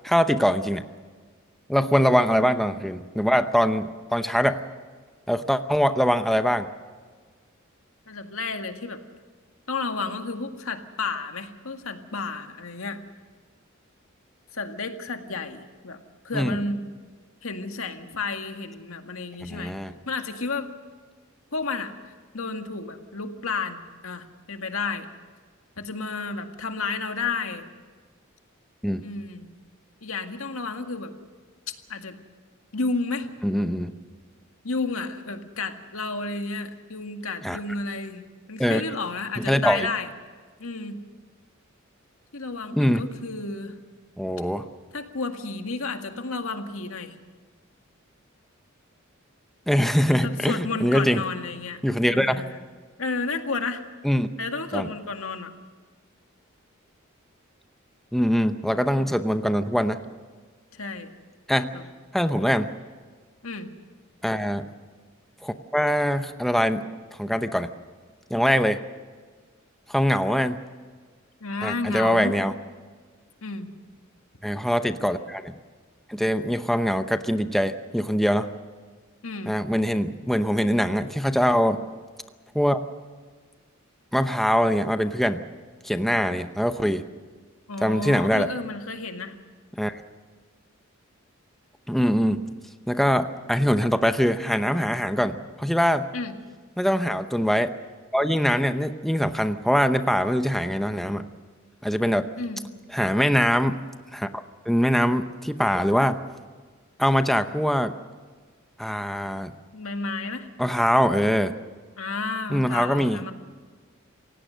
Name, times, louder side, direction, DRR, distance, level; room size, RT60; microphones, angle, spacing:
voice 1, 0.0-0.8 1.7-4.6 5.3-6.7 16.3-16.6 19.4-19.9 28.8-29.0 33.4-33.9 37.4-37.6 38.6-38.8 39.4-39.9 42.7-43.0 44.2-44.6 49.7-51.2 51.8-52.4 54.0-54.3 54.7-54.9 58.1-60.0 61.5-61.7 62.1-62.7 64.2-64.7 65.4-66.9 67.2-67.7 68.3-68.8 69.9-70.6 71.6-72.5 74.4-75.5 76.1-78.5 79.5-81.8 82.5-82.8 84.1-85.4 85.8-87.0 87.8-88.5 89.8-90.0 91.9-92.5 92.9-96.0 96.8-97.7 98.1-101.3 101.8-102.3 102.9-103.8 104.1-106.2 107.0-107.9 108.8-109.5 110.6-111.5 112.5-113.3, equal, ahead, 9 dB, 0.8 m, -23 dB
voice 2, 8.1-9.0 9.7-13.0 14.5-16.8 17.4-19.8 20.1-20.7 21.5-21.9 22.3-23.8 24.0-25.1 25.8-27.7 29.0-29.5 30.0-31.1 31.9-32.2 32.7-33.3 34.6-40.1 40.6-41.0 42.3-43.7 44.9-47.2 50.1-51.8 52.1-52.5 53.0-53.8 54.4-55.5 59.0-59.1 60.7-61.1 61.7-61.8 63.4-63.7 71.4-72.3 73.4-73.7 79.2-79.5 87.7-89.4 96.1-96.3 102.4-102.7 109.7-110.5 112.0-113.3, left 3 dB, 85° left, 6 dB, 2.0 m, -31 dB
27.5 x 17.0 x 6.4 m, 1.5 s
head